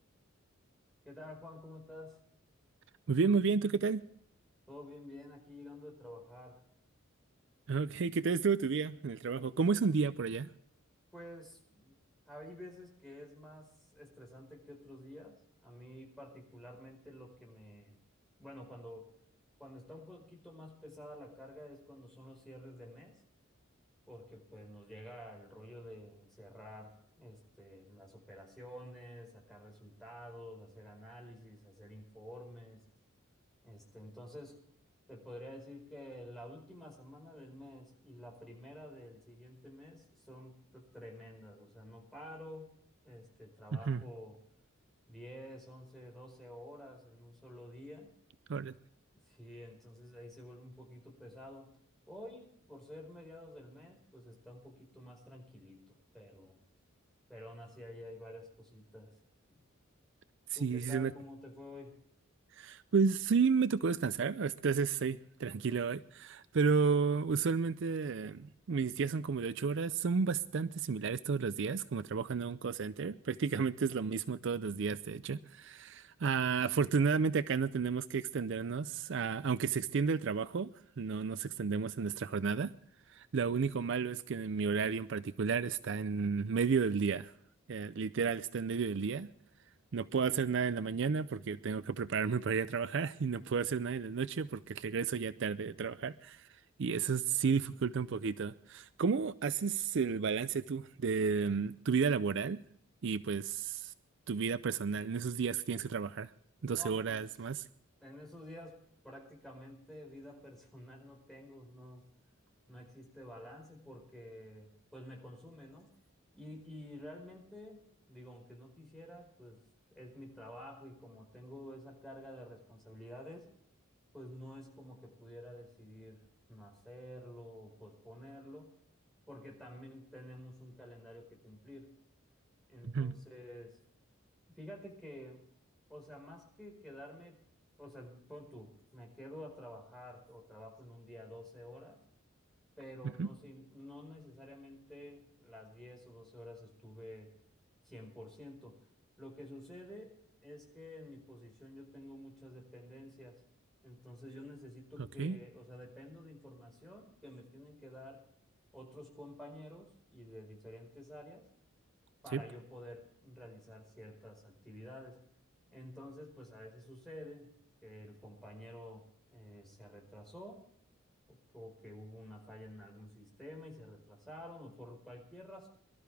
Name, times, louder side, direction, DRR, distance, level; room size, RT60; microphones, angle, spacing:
voice 1, 1.0-2.2 4.7-6.6 11.1-12.0 12.3-18.0 18.4-19.1 19.6-23.2 24.1-32.8 33.6-34.6 35.1-42.8 43.0-44.4 45.1-48.1 49.3-51.8 52.1-56.6 57.3-59.1 59.5-59.6 60.5-62.0 97.3-98.0 106.6-107.2 108.0-112.0 112.7-115.9 116.3-117.8 118.1-119.6 119.9-123.5 124.1-126.2 126.5-128.8 129.3-131.9 132.7-133.8 134.5-135.5 135.9-137.4 137.8-142.0 142.8-147.3 147.8-148.8 149.2-150.2 150.4-153.4 153.8-158.2 158.7-161.5 162.2-165.2 165.7-167.5 167.8-170.6 171.3-175.7, left 1 dB, ahead, -1 dB, 4.8 m, -50 dB
voice 2, 3.1-4.0 7.7-10.5 43.9-44.0 48.5-48.7 60.5-61.1 62.6-80.7 81.0-82.7 83.1-87.3 87.7-89.3 89.9-96.5 96.8-102.6 103.0-103.9 104.3-106.3 106.6-107.6 132.8-133.1 143.2-143.3 155.2-155.4 162.3-162.4, right 5 dB, 60° right, 14 dB, 0.4 m, -32 dB
23.5 x 12.5 x 3.4 m, 0.67 s
head